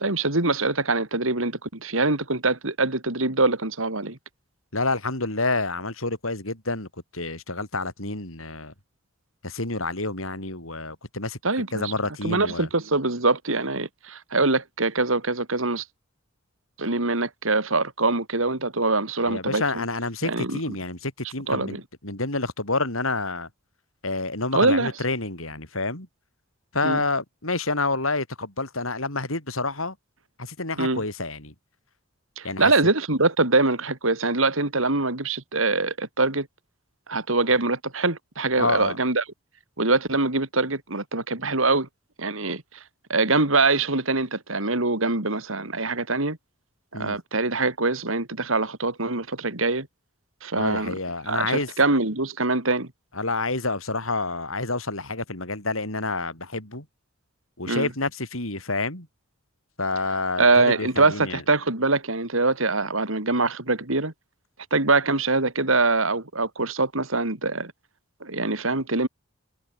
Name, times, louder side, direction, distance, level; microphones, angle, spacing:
voice 1, 0.0-4.2 11.4-11.9 12.2-15.8 16.8-19.8 20.2-20.6 21.5-21.8 24.5-24.9 26.8-27.0 30.8-31.0 32.4-36.5 37.1-39.2 39.8-41.9 42.2-42.6 43.1-46.4 46.9-49.9 50.4-50.9 51.3-52.9 57.6-57.9 60.4-64.1 64.7-67.7 68.2-69.1, right 3 dB, 75° right, 3.6 m, -23 dB
voice 2, 4.7-6.9 7.1-8.7 9.4-11.4 11.7-12.7 19.2-21.8 22.0-23.5 24.0-26.1 26.7-29.9 30.4-31.5 32.4-32.7 38.6-38.9 46.9-47.2 50.6-51.7 53.1-56.8 57.6-59.1 59.8-61.4, left 3 dB, 85° left, 8.0 m, -28 dB
head